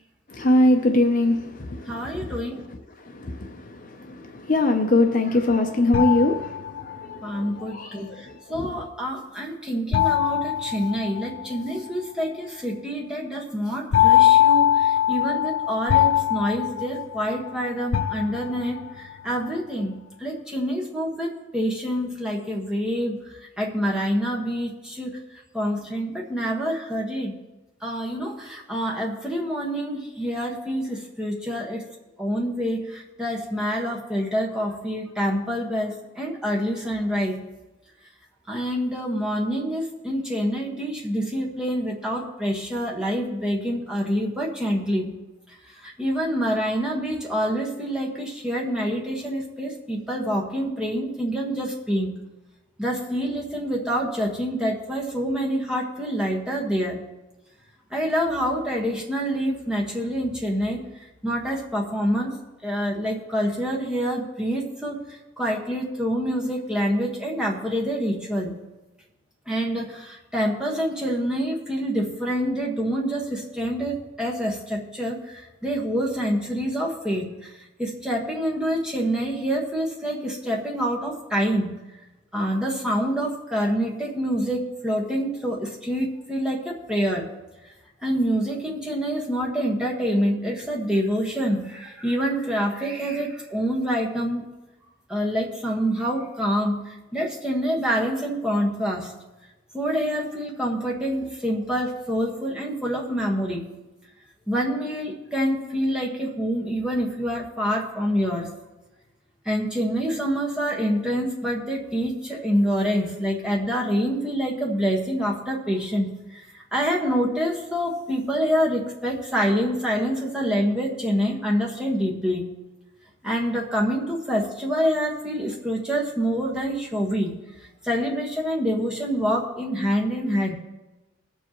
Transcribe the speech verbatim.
Hi, good evening. How are you doing? Yeah, I'm good. Thank you for asking. How are you? I'm good too. So uh, I'm thinking about a Chennai. Like Chennai feels like a city that does not rush you, even with all its noise. Their quiet rhythm underneath everything. Like Chennai's move with patience, like a wave at Marina Beach, constant but never hurried. Uh, you know, uh, every morning here feels spiritual its own way. The smell of filter coffee, temple bells, and early sunrise. And uh, morning is in Chennai teach discipline without pressure. Life begin early but gently. Even Marina Beach always feel like a shared meditation space. People walking, praying, thinking, just being. The sea listen without judging. That's why so many hearts feel lighter there. I love how traditional live naturally in Chennai, not as performance, uh, like culture here breathes quietly through music, language, and everyday ritual. And temples in Chennai feel different. They don't just stand as a structure; they hold centuries of faith. Stepping into a Chennai here feels like stepping out of time. Uh, the sound of Carnatic music floating through street feel like a prayer. And music in Chennai is not entertainment, it's a devotion. Even traffic has its own rhythm, uh, like somehow calm. That's Chennai balance and contrast. Food here feel comforting, simple, soulful, and full of memory. One meal can feel like a home even if you are far from yours. And Chennai summers are intense, but they teach endurance. Like at the rain, feel like a blessing after patience. I have noticed so people here respect silence. Silence is a language Chennai understand deeply. And uh, coming to festival here, feel spirituals more than showy. Celebration and devotion walk in hand in hand.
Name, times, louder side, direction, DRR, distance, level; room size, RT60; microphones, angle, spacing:
voice 1, 0.3-1.9 3.2-3.3 4.4-6.5 7.3-7.4 7.7-7.9 8.5-8.7, left 2 dB, 40° left, 4 dB, 0.6 m, -20 dB
voice 2, 1.9-2.7 7.2-25.2 25.5-27.3 27.8-31.9 32.2-37.4 38.5-45.2 45.7-52.2 52.8-57.0 57.9-60.8 61.2-62.4 62.6-68.6 69.5-81.8 82.3-87.3 88.0-94.5 95.1-99.1 99.7-103.7 104.5-108.5 109.4-122.5 123.2-127.3 127.8-130.5, equal, 5° right, -3 dB, 1.4 m, -26 dB
sound 1, 5.9-7.1 9.9-11.6 13.9-17.5 17.9-18.9, left 12 dB, 85° left, 0.5 m, -21 dB
20.0 x 7.3 x 3.0 m, 1.1 s
head